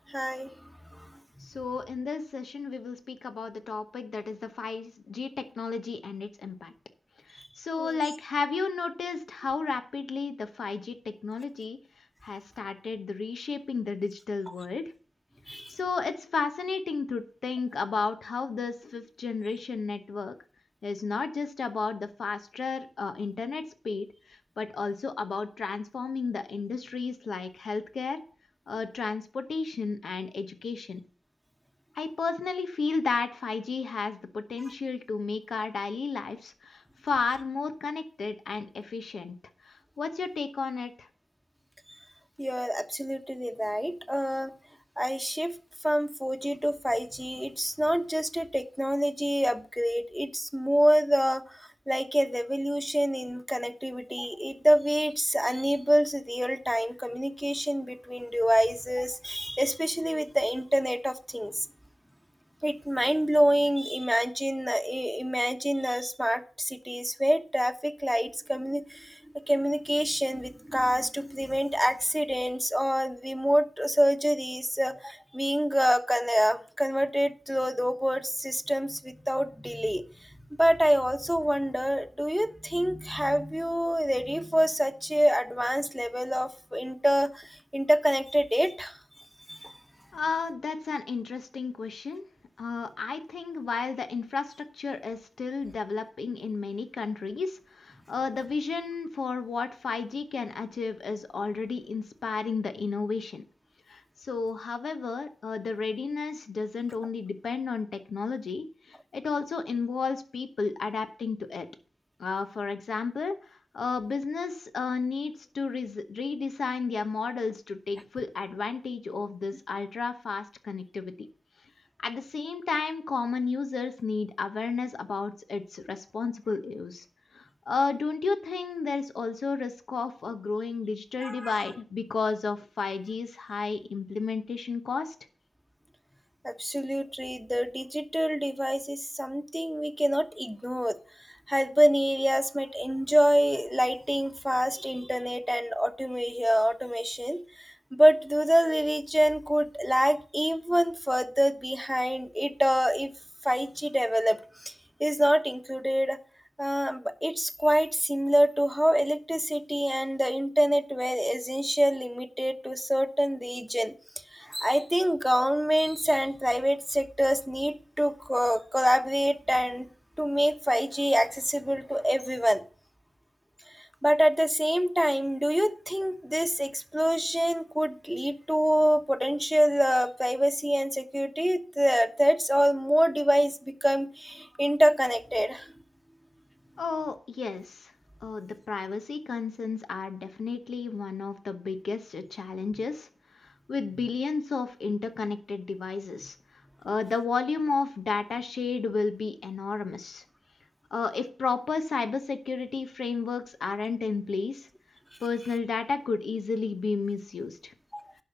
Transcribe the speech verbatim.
Hi. So, in this session, we will speak about the topic that is the five G technology and its impact. So, like, Yes. have you noticed how rapidly the five G technology has started the reshaping the digital world? So, it's fascinating to think about how this fifth generation network is not just about the faster uh, internet speed, but also about transforming the industries like healthcare, uh, transportation, and education. I personally feel that five G has the potential to make our daily lives far more connected and efficient. What's your take on it? You are absolutely right. Uh, I shift from four G to five G. It's not just a technology upgrade. It's more uh, like a revolution in connectivity. It the way it enables real-time communication between devices, especially with the Internet of Things. It mind blowing. Imagine i- imagine uh, smart cities where traffic lights communi- communication with cars to prevent accidents or remote surgeries uh, being uh, con- uh, converted to robot systems without delay. But I also wonder, do you think have you ready for such a advanced level of inter interconnected it? Uh, that's an interesting question. Uh, I think while the infrastructure is still developing in many countries, uh, the vision for what five G can achieve is already inspiring the innovation. So, however, uh, the readiness doesn't only depend on technology, it also involves people adapting to it. Uh, for example, uh, business uh, needs to res- redesign their models to take full advantage of this ultra fast connectivity. At the same time, common users need awareness about its responsible use. Uh, don't you think there's also risk of a growing digital divide because of five G's high implementation cost? Absolutely, the digital device is something we cannot ignore. Urban areas might enjoy lighting, fast internet, and automation, automation, but rural region could lag even further behind it uh, if five G developed is not included. Uh, but it's quite similar to how electricity and the internet were essential limited to certain region. I think governments and private sectors need to co- collaborate and to make five G accessible to everyone. But at the same time, do you think this explosion could lead to potential uh, privacy and security th- threats or more devices become interconnected? Oh, yes. Uh, the privacy concerns are definitely one of the biggest challenges with billions of interconnected devices. Uh, the volume of data shared will be enormous. Uh, if proper cybersecurity frameworks aren't in place, personal data could easily be misused.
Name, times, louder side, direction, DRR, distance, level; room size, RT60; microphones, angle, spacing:
voice 1, 0.1-0.5 7.8-8.0 15.5-15.7 42.4-44.5 45.0-45.5 45.8-51.4 51.9-61.6 62.6-69.1 69.5-80.0 80.6-89.0 89.5-89.7 131.2-131.5 136.4-141.0 141.5-153.1 153.4-154.7 155.0-156.2 156.6-163.9 164.3-169.9 170.2-172.6 173.8-185.7 207.9-208.1, equal, ahead, 7 dB, 1.1 m, -26 dB
voice 2, 1.4-6.7 7.3-11.8 12.2-14.8 15.5-20.3 20.8-28.2 28.7-31.0 31.9-39.3 39.6-41.1 90.1-92.2 92.6-103.4 103.9-111.7 112.2-113.4 113.7-121.1 122.0-127.0 127.3-135.1 186.8-187.9 188.2-193.1 193.3-196.3 196.8-200.2 200.9-204.7 205.2-207.7, left 4 dB, 80° left, 9 dB, 0.9 m, -32 dB
11.0 x 5.6 x 6.7 m, 0.40 s
cardioid pair, 55°, 0 cm